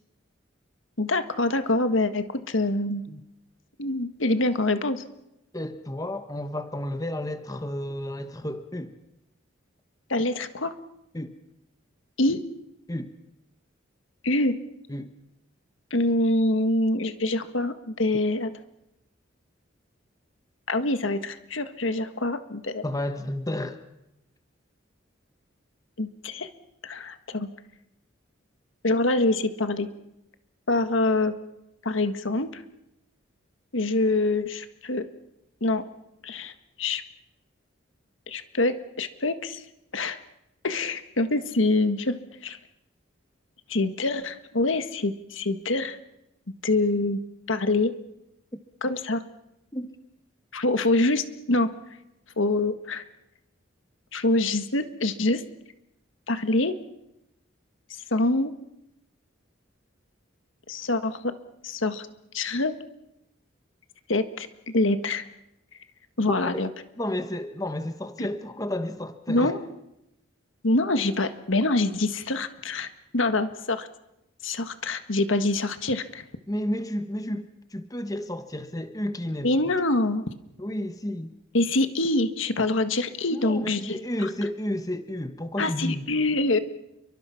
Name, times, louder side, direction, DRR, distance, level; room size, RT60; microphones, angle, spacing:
voice 1, 1.0-3.0 3.8-5.0 10.1-10.7 12.2-12.4 14.2-14.6 15.9-18.5 20.7-22.8 26.0-26.5 26.8-27.5 28.8-29.9 30.7-31.3 31.8-32.6 33.7-35.0 35.6-35.8 36.2-36.5 36.8-37.0 38.3-39.6 39.9-40.2 40.6-42.2 42.4-42.6 43.7-46.0 46.6-47.2 47.5-47.9 48.8-49.2 50.5-51.7 52.4-53.0 54.1-55.4 56.3-56.7 58.1-58.5 60.7-61.3 61.6-62.1 62.3-62.7 64.1-65.2 66.2-66.7 68.2-68.3 69.3-69.6 70.6-73.9 74.4-76.2 79.4-80.2 81.5-83.9 85.6-86.6, left 2 dB, 80° left, 9 dB, 1.6 m, -25 dB
voice 2, 5.5-9.0 11.1-11.3 12.9-13.1 14.9-15.1 22.8-23.8 48.5-48.6 49.7-49.9 66.5-66.7 67.0-69.6 76.5-79.5 80.6-81.3 83.3-86.0, left 1 dB, 20° left, 9 dB, 1.2 m, -31 dB
29.0 x 23.5 x 5.9 m, 0.88 s
head